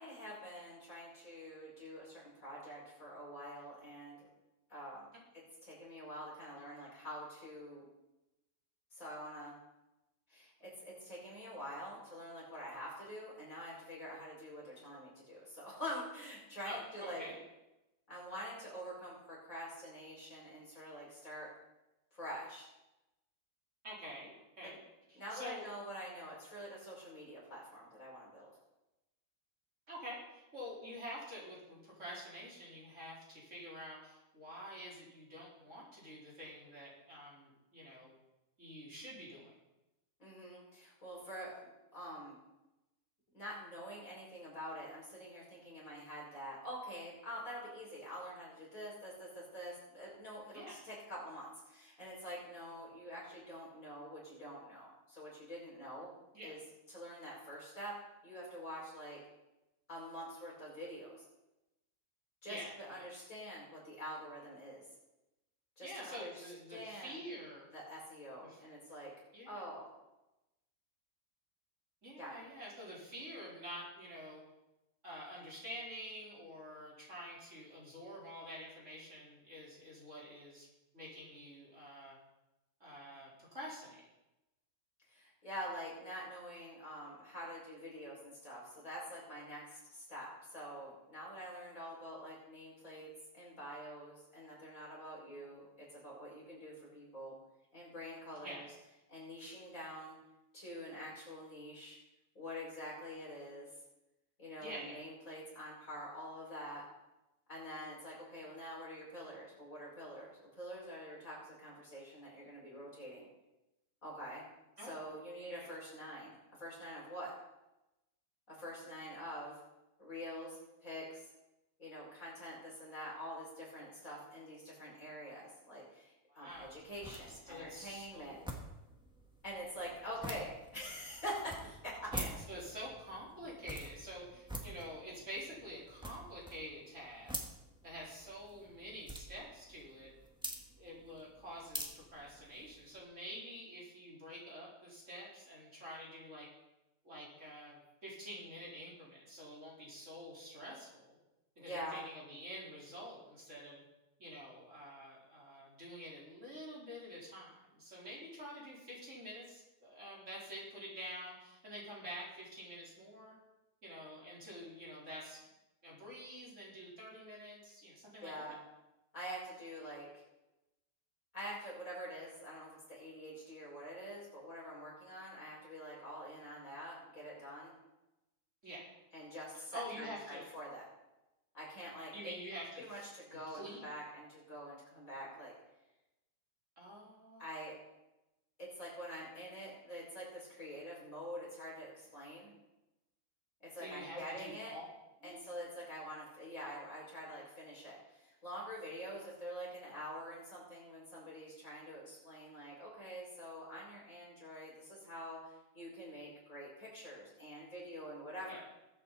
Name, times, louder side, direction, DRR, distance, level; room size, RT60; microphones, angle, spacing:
voice 1, 0.0-4.2 4.7-5.1 5.6-7.8 8.9-9.5 10.3-17.3 18.1-21.5 22.1-22.7 24.6-24.7 25.1-28.5 40.2-42.3 43.3-56.1 56.4-56.6 56.9-57.9 58.2-59.2 59.9-61.2 62.4-64.8 65.8-66.4 66.7-67.2 67.7-69.1 69.5-69.9 72.2-72.3 85.1-93.1 93.3-97.3 97.7-98.7 99.1-100.2 100.5-102.0 102.3-103.7 104.4-106.8 107.5-113.3 114.0-114.4 114.8-117.4 118.5-119.6 120.0-121.3 121.8-128.4 129.4-132.1 151.6-152.0 168.2-168.6 169.1-170.1 171.3-177.7 179.1-180.9 181.5-182.3 182.8-185.5 187.4-187.7 188.6-192.5 193.6-194.8 195.2-208.6, equal, 55° left, -5 dB, 5.9 m, -46 dB
voice 2, 16.6-17.4 23.8-24.8 25.1-25.7 29.9-38.1 38.6-39.5 50.5-50.8 56.3-56.5 62.5-63.1 65.8-67.7 68.4-68.6 69.3-69.6 72.0-74.4 75.0-80.7 80.9-82.2 82.8-84.0 98.4-98.6 104.6-105.0 114.8-115.0 115.5-115.7 126.3-126.8 127.3-128.5 129.8-130.4 132.1-137.5 137.8-140.1 140.8-146.5 147.0-151.2 151.6-153.8 154.2-163.4 163.8-165.4 165.8-168.5 178.6-178.8 179.7-180.5 182.1-184.0 186.8-187.5 193.8-194.9 195.2-195.4 208.5-208.6, equal, 45° right, -5 dB, 4.5 m, -48 dB
sound 1, 126.5-143.0, equal, 5° right, 1.6 m, -48 dB
21.0 x 8.3 x 4.1 m, 0.96 s
omnidirectional pair, 1.7 m